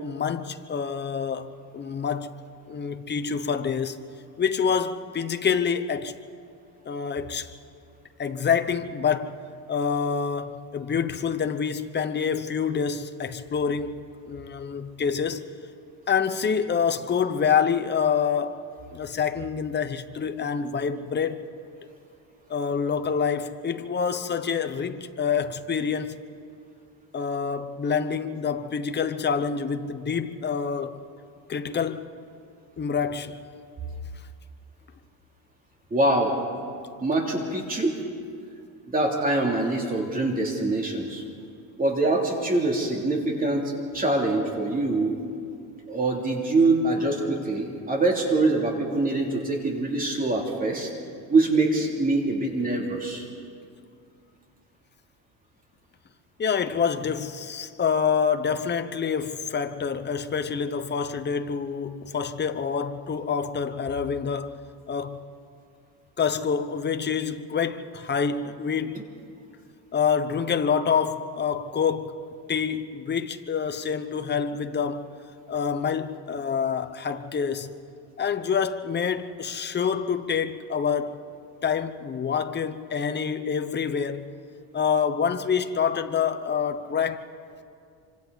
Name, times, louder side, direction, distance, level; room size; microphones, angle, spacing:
voice 1, 0.0-2.4 2.7-4.0 4.4-6.1 6.9-7.5 8.2-9.4 9.7-15.4 16.1-18.6 18.9-21.4 22.5-26.2 27.1-31.0 31.5-32.0 32.8-33.4 56.4-64.6 64.9-65.2 66.2-69.1 69.9-72.2 72.5-75.1 75.5-77.7 78.2-81.2 81.6-84.3 84.7-87.3, left 6 dB, 25° left, 0.9 m, -27 dB
voice 2, 35.9-36.3 37.0-38.0 38.9-41.2 41.8-45.2 45.9-50.9 51.3-53.2, right 2 dB, 20° right, 3.0 m, -24 dB
27.0 x 25.5 x 4.1 m
cardioid pair, 125°, 39 cm